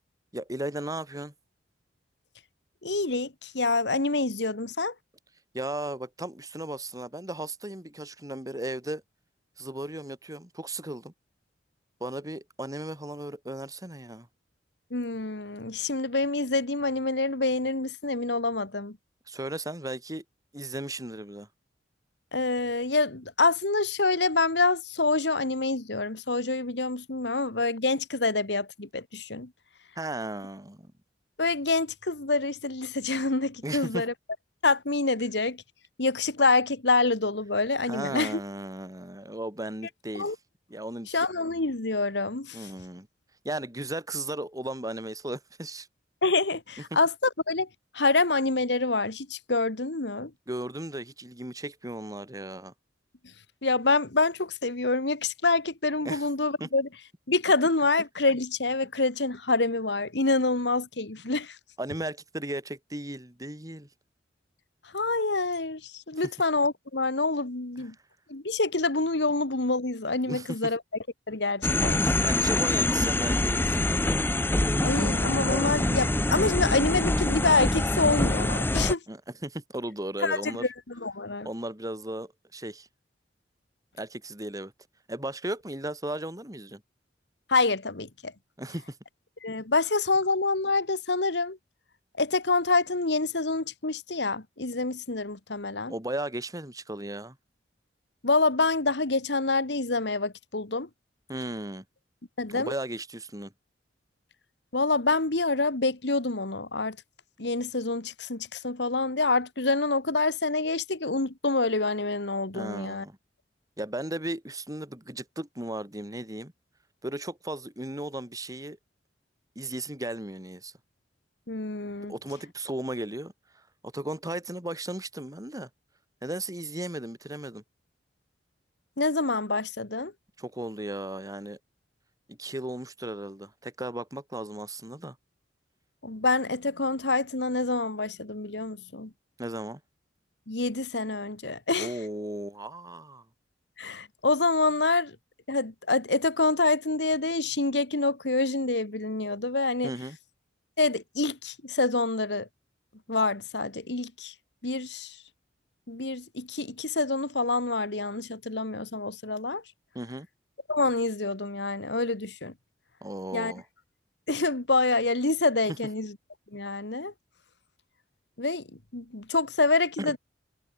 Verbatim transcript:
Ya İlayda ne yapıyorsun? İyilik ya, anime izliyordum sen. Ya bak tam üstüne bastın ha. Ben de hastayım birkaç günden beri evde zıbarıyorum yatıyorum. Çok sıkıldım. Bana bir anime falan öğ- önersene ya. Hmm, şimdi benim izlediğim animeleri beğenir misin emin olamadım. Söylesen belki izlemişimdir bile. Ee, ya aslında şöyle, ben biraz shoujo anime izliyorum. Shoujo'yu biliyor musun bilmiyorum ama böyle genç kız edebiyatı gibi düşün. Ha. Böyle genç kızları, işte lise çağındaki kızları tatmin edecek yakışıklı erkeklerle dolu böyle animeler. Ha. O benlik değil. Ya onun Şu an onu izliyorum. Hmm. Yani güzel kızlar olan bir animesi olabilir. Aslında böyle harem animeleri var. Hiç gördün mü? Gördüm de hiç ilgimi çekmiyor onlar ya. Ya ben ben çok seviyorum. Yakışıklı erkeklerin bulunduğu ve böyle bir kadın var, kraliçe, ve kraliçenin haremi var. İnanılmaz keyifli. Anime erkekleri gerçek değil, değil. Hayır. Lütfen olsunlar. Ne olur bir, bir şekilde bunun yolunu bulmalıyız. Anime kızlara ve erkekleri gerçek olsun. Yani Japonya'ya gitsem belki olur. Ay ama onlar ya, ama şimdi animedeki gibi erkeksi olmuyor. O da doğru, evet. Sadece Onlar görünüm olarak. onlar biraz daha şey, erkeksiz değil, evet. E başka yok mu? İlla sadece onları mı izliyorsun? Hayır, tabii ki. Ee, başka son zamanlarda sanırım Attack on Titan'ın yeni sezonu çıkmıştı ya. İzlemişsindir muhtemelen. O bayağı geçmedi mi çıkalı ya? Valla ben daha geçenlerde izlemeye vakit buldum Hmm. O dedim. bayağı geçti üstünden. Valla ben bir ara bekliyordum onu. Artık yeni sezon çıksın çıksın falan diye. Artık üzerinden o kadar sene geçti ki unuttum öyle bir animenin olduğunu yani. Ha. Ya ben de bir üstünde bir gıcıklık mı var diyeyim, ne diyeyim. Böyle çok fazla ünlü olan bir şeyi izleyesim gelmiyor niyeyse. Hmm. Otomatik bir soğuma geliyor. Attack on Titan'a başlamıştım ben de. Nedense izleyemedim, bitiremedim. Ne zaman başladın? Çok oldu ya, yani iki yıl olmuştur herhalde. Tekrar bakmak lazım aslında da. Ben Attack on Titan'a ne zaman başladım biliyor musun? Ne zaman? Yedi sene önce. Oo, aa. O zamanlar ha- Attack on Titan diye değil, Shingeki no Kyojin diye biliniyordu ve Hı hani hı. şeyde ilk sezonları vardı sadece. İlk bir bir iki iki sezonu falan vardı yanlış hatırlamıyorsam o sıralar. Hı hı. O zaman izliyordum yani, öyle düşün. Yani Oo. bayağı ya, lisedeyken izliyordum yani. Ve çok severek izledim.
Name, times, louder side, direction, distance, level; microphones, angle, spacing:
voice 1, 0.3-1.3 5.5-9.0 9.6-11.1 12.0-14.3 19.3-20.2 20.5-21.5 30.0-30.9 33.6-34.0 37.9-40.3 40.7-41.2 42.5-43.1 43.4-45.9 50.5-52.7 56.0-56.3 56.6-56.7 61.8-63.9 67.8-67.9 70.2-70.6 72.2-74.0 79.1-80.7 81.4-82.9 84.0-84.7 85.1-86.8 88.6-89.0 95.9-97.4 101.3-101.8 102.5-103.5 112.5-113.2 113.8-116.5 117.0-118.8 119.6-120.7 122.1-123.6 123.9-125.7 126.2-127.6 130.4-131.6 132.3-135.2 139.4-139.8 141.8-143.2 149.8-150.2 159.9-160.3 163.0-163.6 170.0-170.1, right 1 dB, 20° right, 4.5 m, -36 dB
voice 2, 2.8-4.9 14.9-19.0 22.3-29.5 31.4-34.1 34.6-35.6 36.0-38.4 40.2-40.4 41.1-42.7 46.2-47.7 47.9-50.3 53.6-56.9 57.3-61.6 64.9-67.9 68.3-70.8 71.3-72.0 74.8-79.0 80.2-81.5 87.5-88.3 89.4-91.6 92.2-95.9 98.2-100.9 102.4-102.7 104.7-107.0 107.4-113.1 121.5-122.1 129.0-130.1 136.0-139.1 140.5-141.9 143.8-145.2 145.5-149.9 150.8-152.5 153.1-154.3 154.6-155.2 155.9-159.6 160.7-162.5 163.3-163.5 164.3-166.1 166.5-167.1 168.4-168.6 168.9-170.2, left 3 dB, 75° left, 1.8 m, -26 dB
sound 1, 71.6-78.9, left 1 dB, 10° left, 1.1 m, -25 dB
head